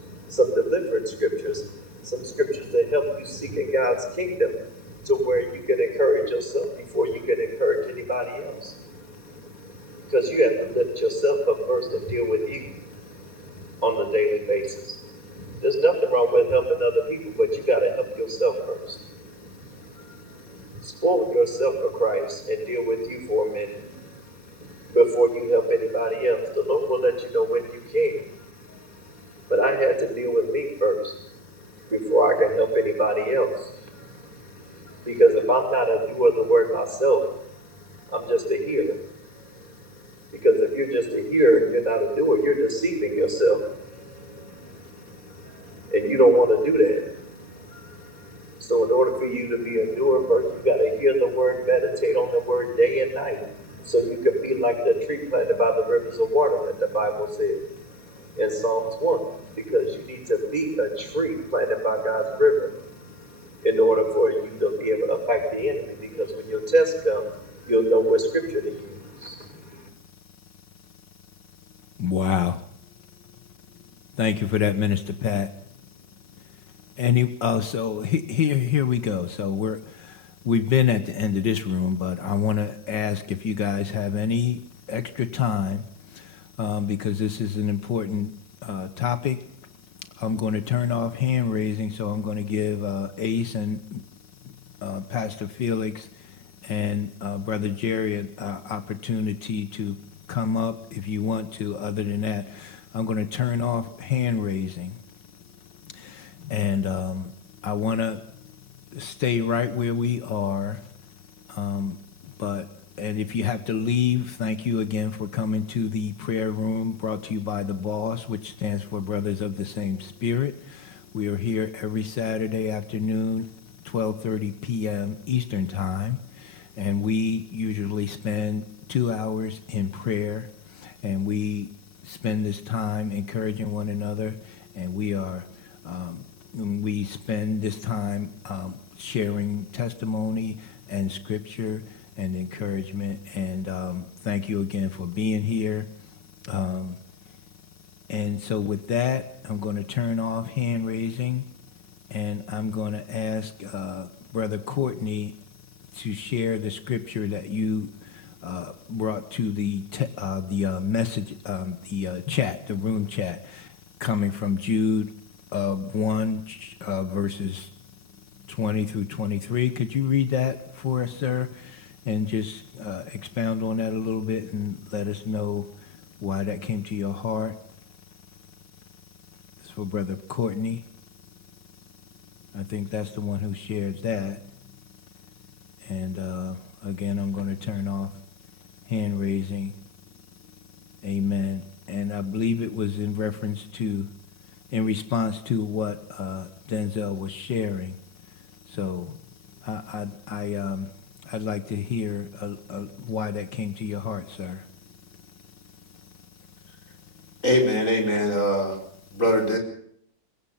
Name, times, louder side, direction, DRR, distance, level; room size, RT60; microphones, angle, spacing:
voice 1, 0.0-24.2 24.6-28.8 29.4-31.3 31.8-37.8 38.1-39.6 39.9-40.0 40.3-69.9, right 1 dB, 20° right, 3 dB, 6.1 m, -24 dB
voice 2, 72.0-72.6 74.2-75.5 77.0-79.8 80.5-84.6 84.9-85.8 86.6-88.3 88.6-89.4 90.2-94.0 94.8-95.3 95.6-96.0 96.6-99.9 100.3-104.9 106.5-107.3 107.6-108.2 108.9-110.8 111.6-112.0 112.4-112.6 113.0-120.5 121.1-123.4 123.9-126.2 126.8-128.6 128.9-130.4 130.8-131.7 132.1-134.3 134.8-135.4 135.9-136.2 136.5-138.7 139.0-140.5 140.9-141.8 142.2-145.8 146.5-146.9 148.1-151.4 152.1-154.1 154.3-155.3 156.0-157.9 158.4-163.6 164.0-165.1 165.5-167.7 168.6-170.6 170.8-171.5 172.1-175.6 176.2-177.5 179.8-180.8 182.5-184.4 185.9-186.6 186.8-188.1 188.9-189.7 191.0-191.6 191.9-194.0 194.7-197.9 198.8-199.1 199.7-200.9 201.3-204.6, left 7 dB, 75° left, 11 dB, 1.9 m, -27 dB
voice 3, 207.4-208.8 209.1-209.6, left 1 dB, 45° left, 2 dB, 5.3 m, -22 dB
23.5 x 22.0 x 5.7 m, 0.66 s
omnidirectional pair, 1.9 m